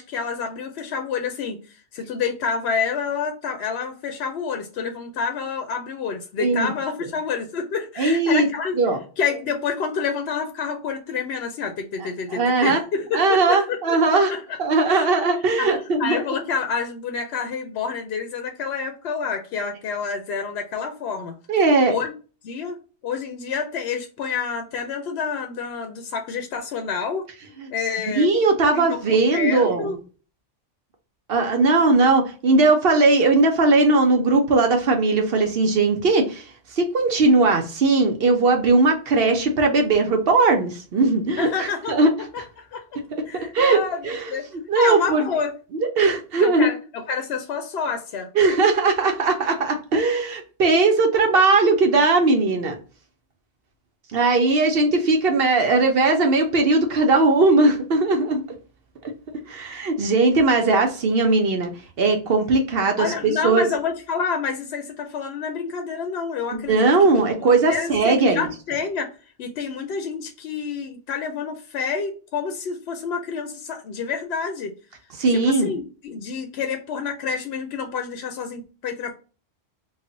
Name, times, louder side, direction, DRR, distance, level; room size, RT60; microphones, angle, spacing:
voice 1, 0.0-8.8 9.2-14.4 14.9-15.1 15.6-15.7 16.0-21.3 21.9-22.1 22.4-27.3 27.7-28.3 28.7-30.0 41.4-42.8 43.3-44.5 44.8-45.5 46.4-48.3 63.0-66.9 67.4-69.1 69.4-74.7 75.3-79.1, left 5 dB, 65° left, 5 dB, 0.7 m, -28 dB
voice 2, 8.0-8.5 8.8-9.0 12.3-12.8 13.1-14.3 14.6-16.2 21.5-21.9 27.6-27.7 28.1-30.0 31.3-36.5 36.7-42.1 43.5-44.3 44.7-45.3 46.0-46.7 48.4-52.8 54.1-58.4 59.5-61.7 62.0-63.6 66.7-68.5 75.2-75.7, right 3 dB, 60° right, 4 dB, 0.8 m, -19 dB
3.2 x 2.1 x 3.8 m, 0.36 s
omnidirectional pair, 1.3 m